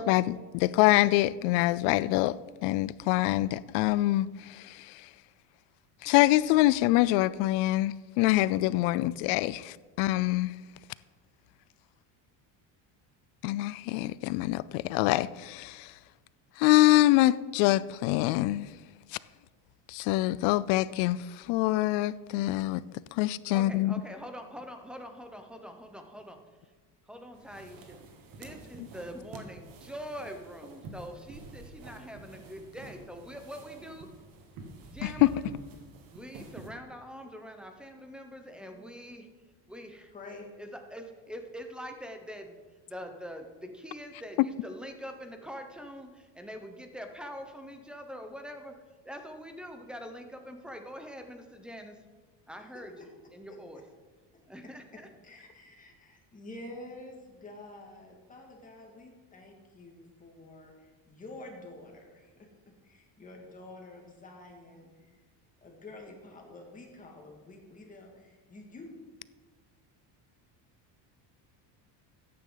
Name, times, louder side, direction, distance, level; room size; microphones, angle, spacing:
voice 1, 0.0-2.4 2.6-4.8 6.0-10.5 13.4-15.9 16.6-18.7 19.9-21.2 21.5-22.8 23.2-23.9, left 16 dB, 85° left, 0.6 m, -25 dB
voice 2, 23.5-26.4 27.0-28.0 28.4-34.1 34.9-35.5 36.1-39.3 39.7-40.1 40.6-42.6 42.9-48.7 49.0-52.0 52.5-53.8 54.5-55.1, equal, ahead, 0.9 m, -44 dB
sound 1, 27.3-36.7, right 3 dB, 50° right, 1.7 m, -48 dB
voice 3, 38.5-38.9 40.1-40.5 52.7-53.1 53.5-53.6 54.3-54.4 54.9-57.1 57.4-64.9 65.6-68.9, left 2 dB, 20° left, 2.0 m, -48 dB
14.0 x 9.5 x 4.0 m
cardioid pair, 160°, 43 cm